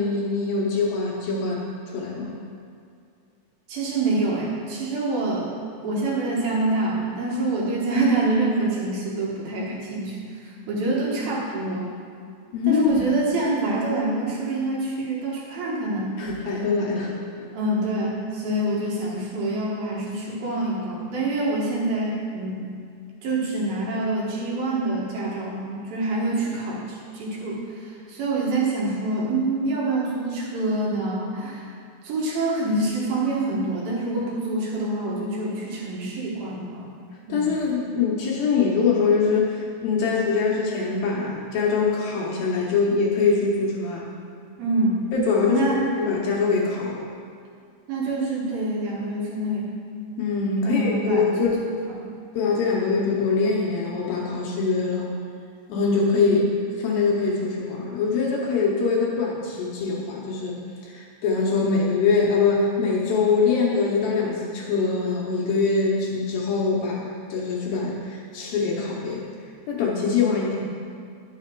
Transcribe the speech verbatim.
你你有计划计划出来吗？其实没有哎，其实我我现在不是在加拿大嘛，但是我对加拿大的任何城市都不太感兴趣，我觉得都差不多。但是我觉得既然来都来了，是不是应该去到处看看呢？来都来了。嗯，对，所以我就想说，要不还是去逛一逛。但因为我现在嗯，就只拿到了 G one 的驾照嘛，就是还没有去考 G two，所以我就在想说，嗯，要不要租车呢？租车肯定是方便很多，但是如果不租车的话，我就只有去城市里逛一逛。但是，嗯，其实你如果说就是你在暑假之前把驾照考下来，就也可以去租车啊。嗯，最主要就是那把驾照给考了。那就是得两个月之内，嗯，可以把这个考。对啊，这两个月就多练一练，然后把考试约了，然后你就可以放假就可以出去玩了。我觉得这可以做一个短期计划，就是比方说每个月呃不每周练个一到两次车，然后一个月之之后把就是去把吃给考给，那短期计划也可以。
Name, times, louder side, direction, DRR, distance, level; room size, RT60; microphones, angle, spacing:
voice 1, 0.0-1.6 1.9-2.4 12.5-13.1 16.2-17.1 37.3-44.1 45.1-47.1 50.2-51.6 52.3-55.1 55.7-56.5 56.8-69.3 69.7-70.7, left 4 dB, 70° left, -3 dB, 2.6 m, -23 dB
voice 2, 3.7-5.5 5.8-10.3 10.7-11.9 12.7-16.1 17.5-22.7 23.2-27.6 28.1-31.7 32.0-37.0 37.3-37.5 44.6-45.0 45.5-45.9 47.9-49.7 50.6-51.7 52.0-52.1 56.3-56.4, right 2 dB, 65° right, -4 dB, 3.0 m, -26 dB
10.5 x 6.7 x 4.6 m, 2.3 s
omnidirectional pair, 4.7 m